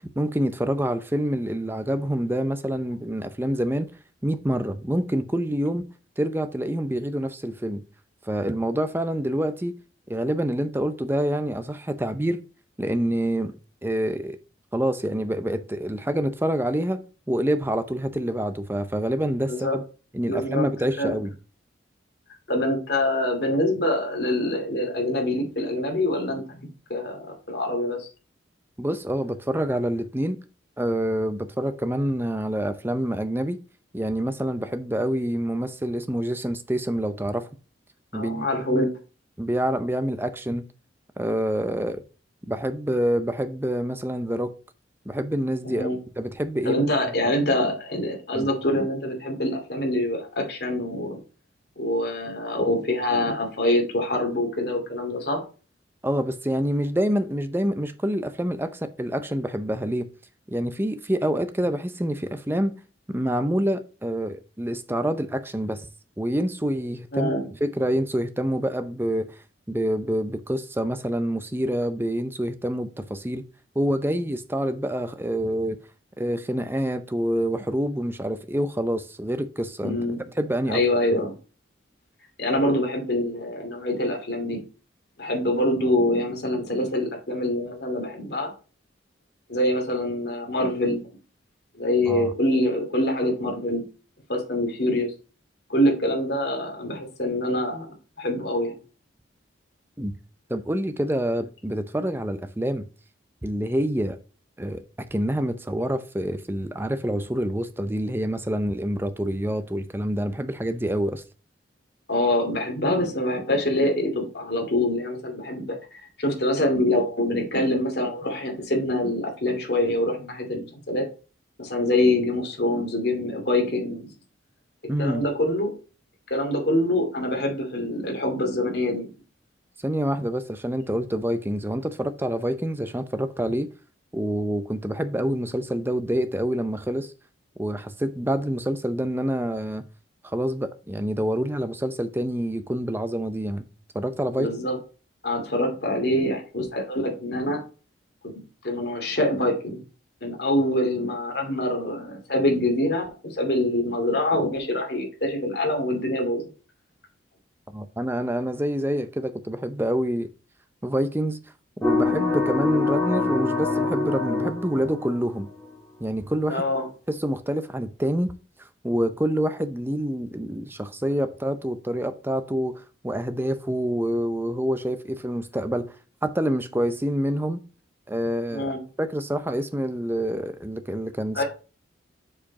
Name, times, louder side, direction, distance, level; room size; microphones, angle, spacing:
voice 1, 0.2-3.9 4.2-5.9 6.2-7.8 8.2-9.8 10.1-12.4 12.8-13.6 13.8-14.4 14.7-17.0 17.3-19.8 20.1-21.3 28.8-30.4 30.8-33.6 33.9-37.5 38.1-38.8 39.4-40.7 41.2-42.0 42.5-44.5 45.1-45.9 46.2-46.8 48.3-48.5 56.0-60.1 60.5-62.7 63.1-65.9 66.2-67.3 67.6-69.4 69.7-73.5 73.8-75.8 76.2-80.0 80.4-80.8 81.1-81.3 92.1-92.3 100.0-100.1 100.5-102.9 103.4-104.2 104.6-104.8 105.1-111.2 124.9-125.2 129.8-133.7 134.1-137.1 137.6-139.8 140.2-143.7 143.9-144.5 157.7-160.3 160.8-161.4 161.8-165.5 166.0-166.6 167.1-168.3 168.6-175.9 176.2-177.6 178.1-178.7 179.0-181.4, equal, 10° right, 0.6 m, -27 dB
voice 2, 20.3-20.7 21.0-21.1 22.5-28.1 38.1-38.9 45.7-46.0 46.6-51.2 51.8-55.4 67.1-67.4 79.8-80.2 80.7-81.3 82.4-84.6 85.2-88.5 89.5-91.1 91.8-93.8 94.3-95.1 95.7-97.9 98.2-98.8 112.1-121.0 121.6-124.1 125.0-125.7 126.3-129.1 144.4-144.8 145.2-147.6 148.6-149.8 150.2-156.4 166.5-166.9 178.5-178.8 181.3-181.4, left 1 dB, 55° left, 2.4 m, -25 dB
sound 1, 161.8-165.7, left 3 dB, 15° left, 2.9 m, -25 dB
7.3 x 5.0 x 4.3 m
head